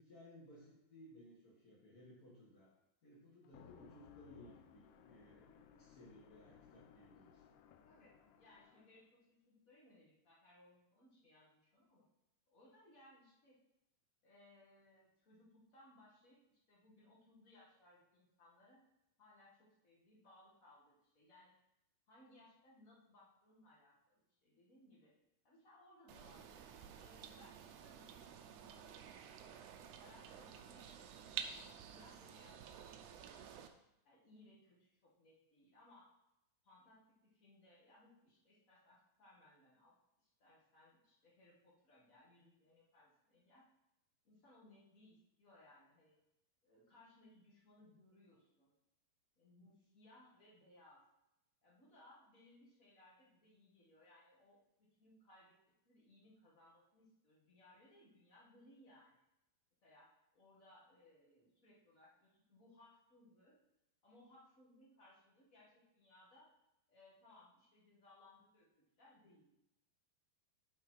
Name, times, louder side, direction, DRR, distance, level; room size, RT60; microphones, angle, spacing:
voice 1, 0.0-2.7 3.0-7.4, equal, 50° left, -6 dB, 1.1 m, -60 dB
sound 1, 3.4-9.1, left 8 dB, 80° left, 2.1 m, -62 dB
voice 2, 7.8-12.1 12.5-13.6 14.2-18.8 19.2-21.5 22.1-25.1 25.4-29.3 30.0-30.9 31.5-33.4 34.0-36.1 36.6-43.7 44.2-46.1 46.6-48.7 49.4-51.0 51.6-55.6 55.8-59.2 59.8-63.5 64.0-66.5 66.9-68.7 68.9-69.5, left 1 dB, 35° left, -5 dB, 1.5 m, -66 dB
sound 2, 26.1-33.7, right 8 dB, 80° right, 1.8 m, -51 dB
10.5 x 4.7 x 4.6 m, 0.88 s
omnidirectional pair, 4.3 m